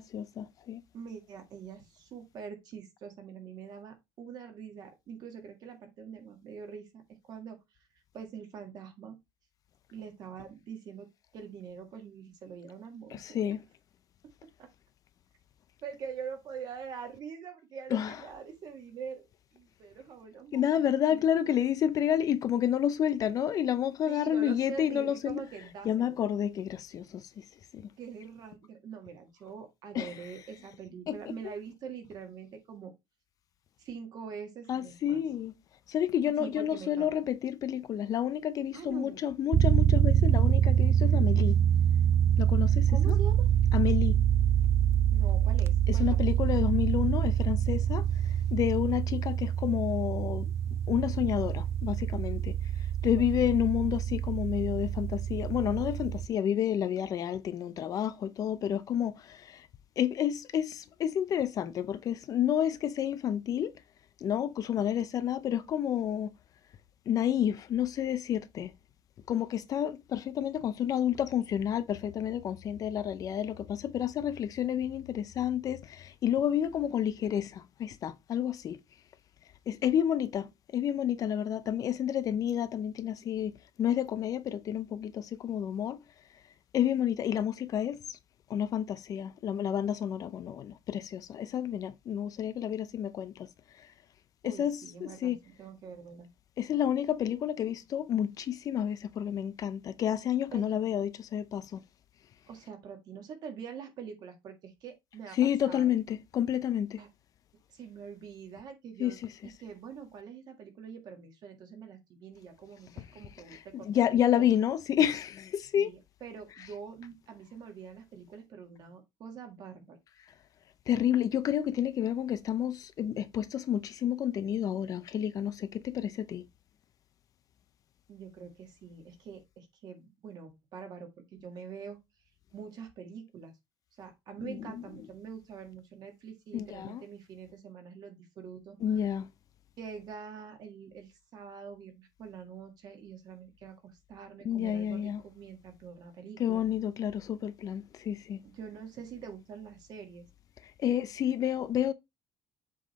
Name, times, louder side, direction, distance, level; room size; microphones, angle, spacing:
voice 1, 0.0-0.8 13.1-13.6 17.9-18.2 20.5-25.4 25.8-27.0 27.7-27.8 29.9-30.1 31.1-31.2 34.7-35.5 35.9-41.6 42.4-43.2 43.7-44.2 45.9-48.0 48.5-50.4 50.9-52.5 53.0-59.1 60.0-63.7 64.2-66.3 67.1-68.7 69.3-75.8 76.2-77.5 77.8-78.8 79.7-80.5 80.7-83.5 83.8-86.0 86.7-88.0 88.5-93.3 94.4-95.4 96.6-101.6 105.4-107.0 109.0-109.3 113.7-115.9 120.9-126.4 134.4-134.8 136.5-137.0 138.8-139.2 144.4-145.2 146.4-148.4 150.8-151.9, left 10 dB, 40° left, 0.6 m, -30 dB
voice 2, 0.9-6.9 7.2-7.6 8.1-9.2 9.9-11.1 11.3-13.4 15.8-21.6 24.1-26.2 28.0-32.9 33.8-35.2 36.4-37.1 38.7-39.2 42.9-43.5 45.1-46.3 53.4-53.5 94.4-96.3 100.5-100.9 102.5-105.9 107.0-107.1 107.7-114.5 115.8-120.0 128.1-132.0 132.5-133.5 134.0-138.8 139.8-143.7 144.1-146.6 148.4-150.2, right 6 dB, 50° right, 1.8 m, -44 dB
sound 1, 39.5-56.3, right 10 dB, 30° right, 0.3 m, -26 dB
7.5 x 3.7 x 4.1 m
cardioid pair, 175°, 9 cm